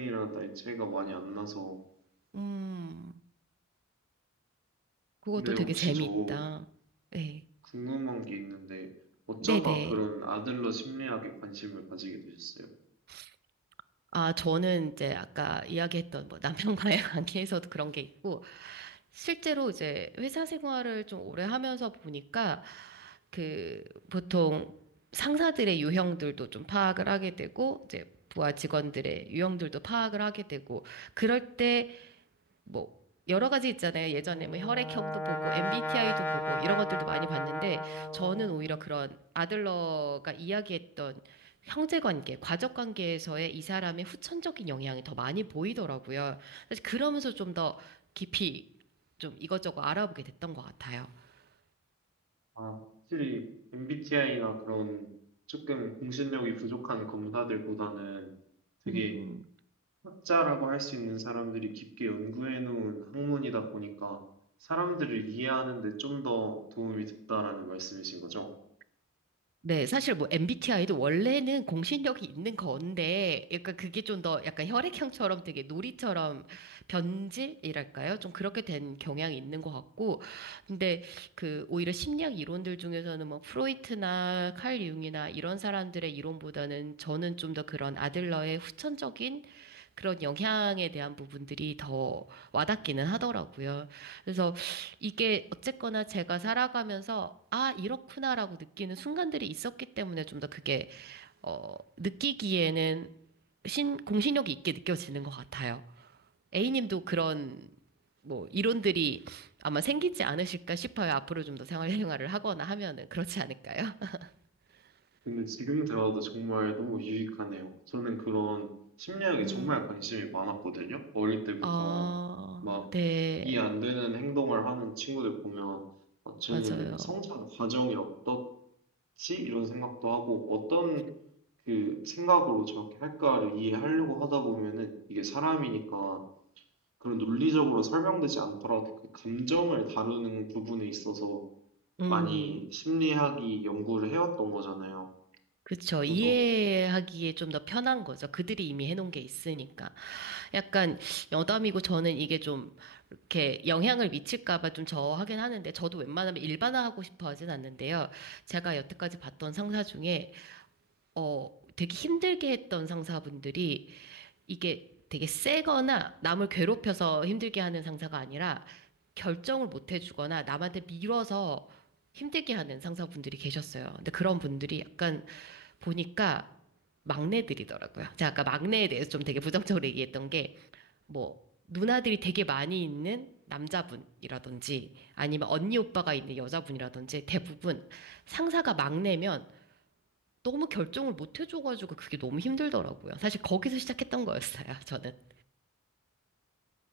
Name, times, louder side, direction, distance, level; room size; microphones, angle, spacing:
voice 1, 0.0-1.8 5.4-6.3 7.7-8.9 9.3-12.7 52.6-52.8 53.1-53.4 53.7-55.1 55.5-58.3 58.9-59.2 60.0-64.2 64.7-68.5 115.3-118.7 119.0-122.1 122.6-122.9 123.4-125.8 126.3-128.4 129.2-131.0 131.7-136.2 137.0-138.9 139.1-141.4 142.1-145.1 146.1-146.3, right 3 dB, 85° right, 1.8 m, -32 dB
voice 2, 2.3-3.1 5.3-6.6 7.1-7.4 9.4-9.9 13.1-13.3 14.1-24.7 25.1-28.0 28.3-32.2 32.7-32.9 33.3-39.1 39.3-48.6 49.2-51.1 58.9-59.4 69.6-103.1 103.6-106.1 106.5-107.7 108.2-114.3 119.4-119.8 121.6-123.5 126.5-127.0 142.0-142.6 145.7-153.0 153.3-160.7 161.2-161.5 161.8-164.8 165.1-168.9 169.2-171.8 172.1-176.4 177.1-181.3 181.7-189.4 190.4-195.1, right 5 dB, 45° right, 0.5 m, -32 dB
Brass instrument, 34.1-38.9, left 1 dB, 10° left, 1.2 m, -35 dB
11.0 x 8.6 x 8.9 m
head